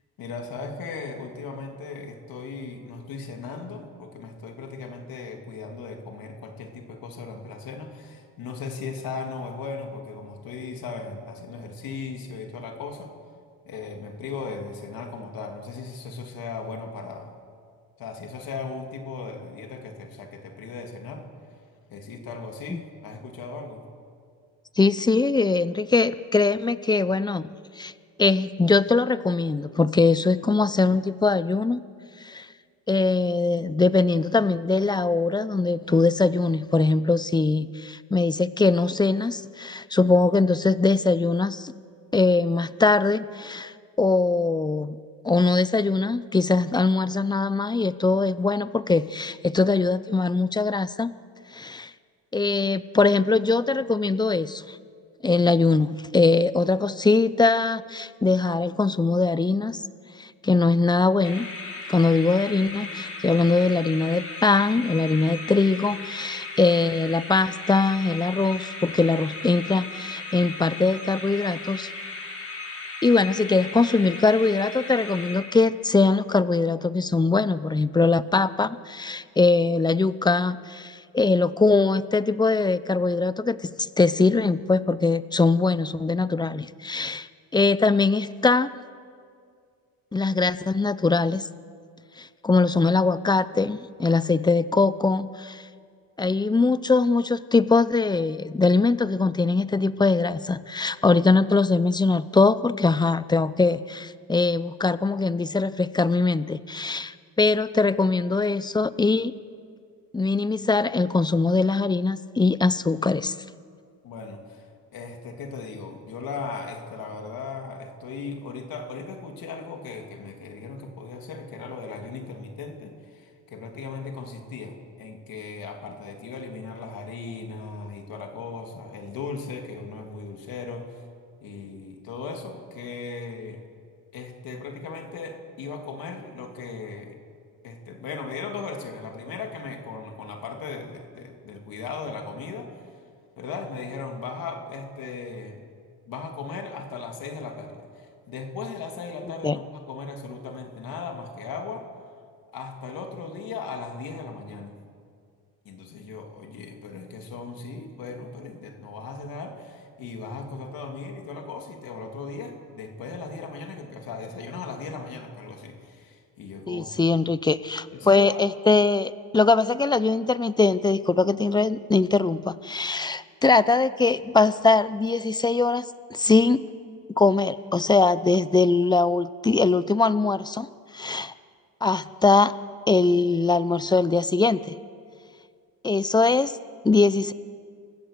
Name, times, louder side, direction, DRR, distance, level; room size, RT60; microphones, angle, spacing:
voice 1, 0.2-13.1 13.6-17.4 18.0-21.2 21.9-23.8 114.0-131.0 131.4-133.6 134.1-137.2 137.6-142.9 143.4-145.6 146.1-151.9 152.5-154.8 155.6-167.0 167.9-168.4, left 4 dB, 70° left, 3 dB, 2.8 m, -37 dB
voice 2, 24.8-27.5 27.8-27.9 28.2-31.8 32.2-32.5 32.9-41.7 42.1-45.0 45.2-51.1 51.5-51.9 52.3-54.8 55.2-59.8 60.2-61.5 61.9-71.9 73.0-83.7 84.0-88.7 90.1-91.4 92.2-95.6 96.2-109.3 110.1-113.3 149.4-149.6 166.7-175.8 176.1-176.6 177.2-180.7 180.9-181.3 181.8-182.5 182.9-184.7 185.8-186.5 186.8-187.3, left 3 dB, 10° left, 16 dB, 0.6 m, -22 dB
sound 1, 61.2-75.9, left 3 dB, 35° left, 5.9 m, -37 dB
28.0 x 16.0 x 6.7 m, 2.2 s
cardioid pair, 105°, 37 cm